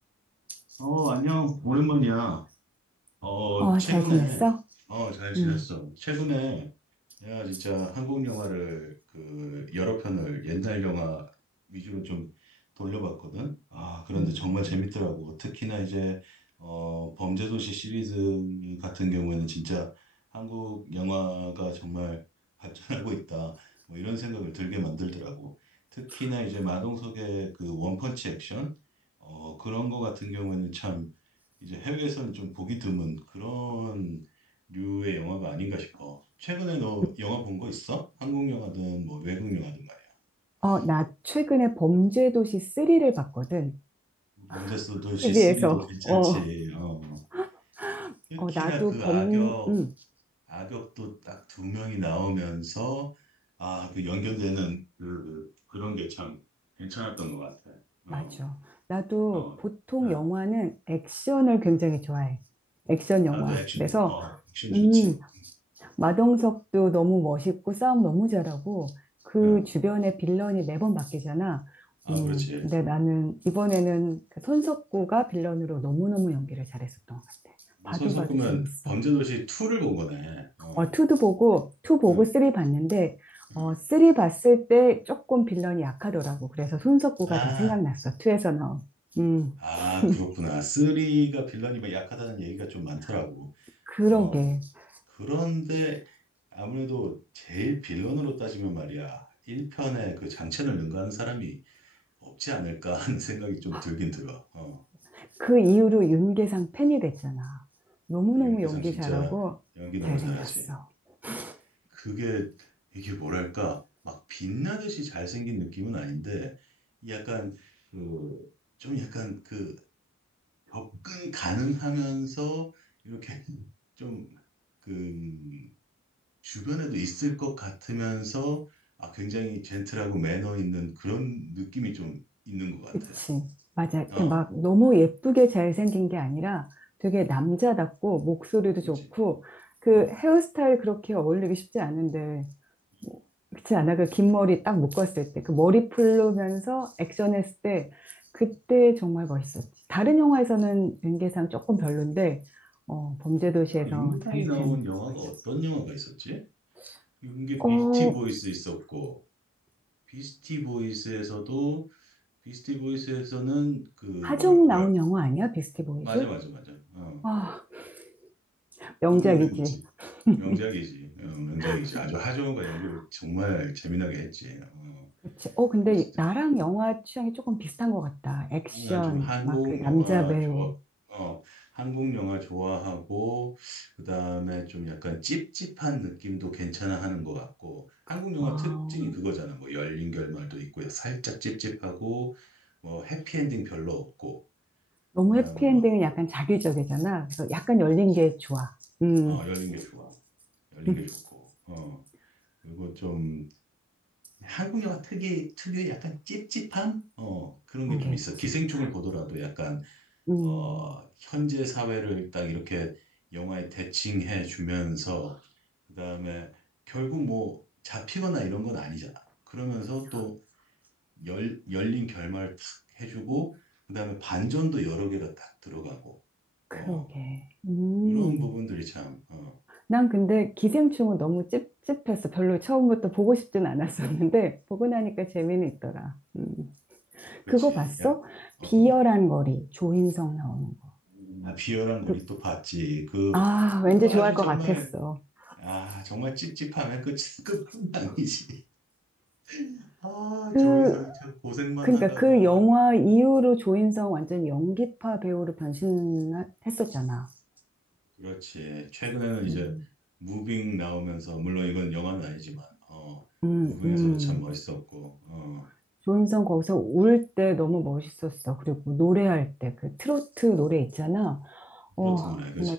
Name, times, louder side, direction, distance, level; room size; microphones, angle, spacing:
voice 1, 0.8-2.4 3.2-4.4 4.9-6.7 7.2-11.3 11.7-19.9 20.3-22.2 22.6-25.5 26.0-28.7 29.2-31.1 31.6-34.2 34.7-40.0 44.4-47.2 48.3-49.7 50.5-53.1 53.6-56.4 56.8-57.8 58.1-58.4 59.3-59.6 60.0-60.2 63.3-64.3 64.5-65.1 69.4-69.6 72.0-72.7 77.8-80.9 82.1-82.2 83.5-83.7 87.3-87.7 89.6-93.5 94.1-94.5 95.1-96.2 96.5-101.6 102.2-104.8 108.3-109.3 109.8-110.7 111.9-112.5 112.9-113.8 114.0-116.5 117.0-118.5 118.8-119.7 120.7-122.7 123.0-123.6 124.0-124.3 124.9-125.7 126.4-128.6 129.0-132.2 132.5-133.2 134.1-134.4 140.0-140.1 153.7-156.4 157.2-159.2 160.1-161.8 162.5-164.9 166.0-167.2 169.1-169.8 170.4-175.0 175.9-176.0 178.7-180.7 181.1-187.8 188.1-192.5 192.8-194.4 195.3-195.8 197.8-197.9 199.2-200.1 200.7-201.1 201.7-202.0 202.6-203.4 204.4-210.0 210.4-212.9 213.3-215.4 215.9-216.5 216.9-217.6 217.8-219.1 219.5-220.4 221.2-223.6 223.9-226.1 226.7-227.1 228.0-229.5 237.5-238.1 238.6-238.9 241.1-243.4 244.0-244.9 245.6-248.6 249.5-252.6 258.2-259.7 260.2-263.2 263.6-265.6 272.0-272.7, right 1 dB, 75° right, 2.8 m, -32 dB
voice 2, 3.6-4.6 5.3-5.7 14.2-14.8 40.6-43.8 44.5-44.7 45.2-46.4 47.3-47.5 47.8-49.9 58.1-58.6 58.9-62.4 62.9-64.3 64.7-65.2 65.8-68.9 69.3-71.6 72.1-77.2 77.8-78.9 80.8-88.8 89.2-90.2 93.9-94.8 103.7-103.8 105.1-107.6 108.1-109.5 110.0-110.8 111.2-111.6 132.9-133.5 133.8-136.7 137.0-142.5 143.0-143.2 143.5-152.4 152.9-154.8 155.2-155.3 156.8-157.0 157.6-158.1 164.2-166.3 167.2-168.0 168.8-169.7 170.0-170.6 171.6-171.8 175.4-180.7 188.4-189.1 195.2-198.7 199.0-199.4 200.9-201.2 207.9-208.2 210.3-211.0 226.7-228.5 229.7-236.7 237.2-240.7 243.3-245.2 245.5-245.6 250.5-251.2 251.8-257.3 259.5-259.8 263.4-264.4 266.1-272.3 272.6-272.7, right 1 dB, 10° right, 0.4 m, -24 dB
9.8 x 7.3 x 2.2 m
head